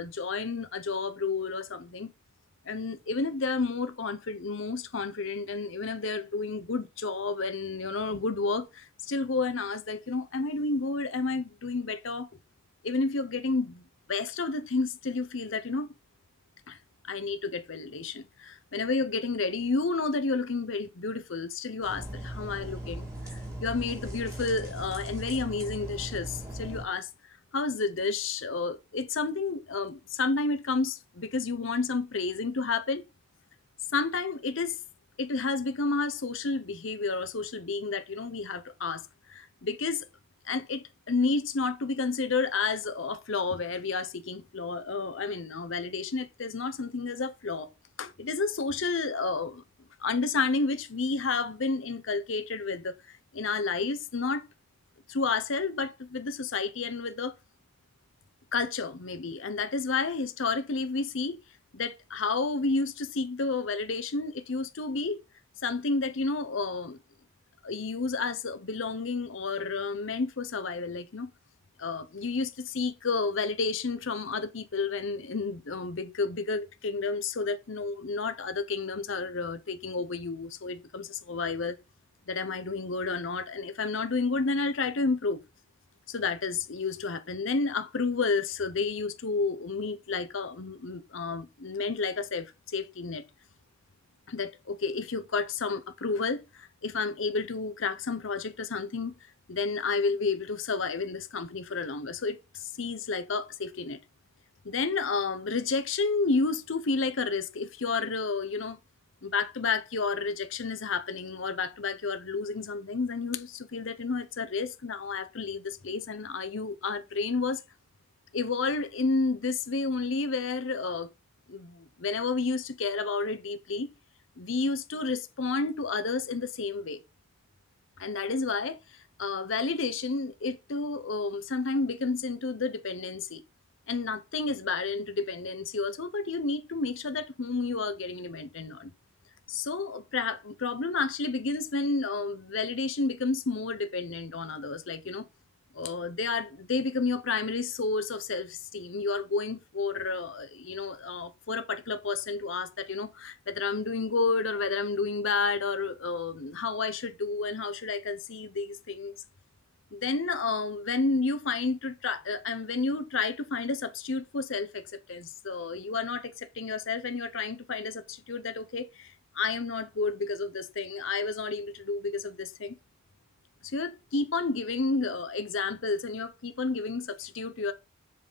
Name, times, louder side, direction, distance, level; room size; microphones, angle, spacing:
voice 1, 0.0-2.1 2.7-12.3 12.8-13.8 14.1-15.9 16.7-16.8 17.1-23.1 23.3-27.1 27.5-33.0 33.9-34.8 35.2-39.0 39.3-40.1 40.4-47.7 48.0-49.6 50.0-54.4 55.1-57.3 58.5-61.4 61.7-65.2 65.6-67.0 67.6-71.3 71.8-81.8 82.3-85.4 86.1-93.2 94.3-99.2 99.5-104.0 104.6-108.8 109.2-117.6 118.3-121.1 121.5-123.9 124.4-127.0 128.0-133.4 133.9-138.9 139.5-145.3 145.7-159.1 159.9-164.8 165.1-172.7 173.7-177.7, left 4 dB, 70° left, 0.8 m, -31 dB
sound 1, 21.8-26.8, right 1 dB, 15° right, 2.3 m, -39 dB
7.6 x 4.0 x 5.1 m
head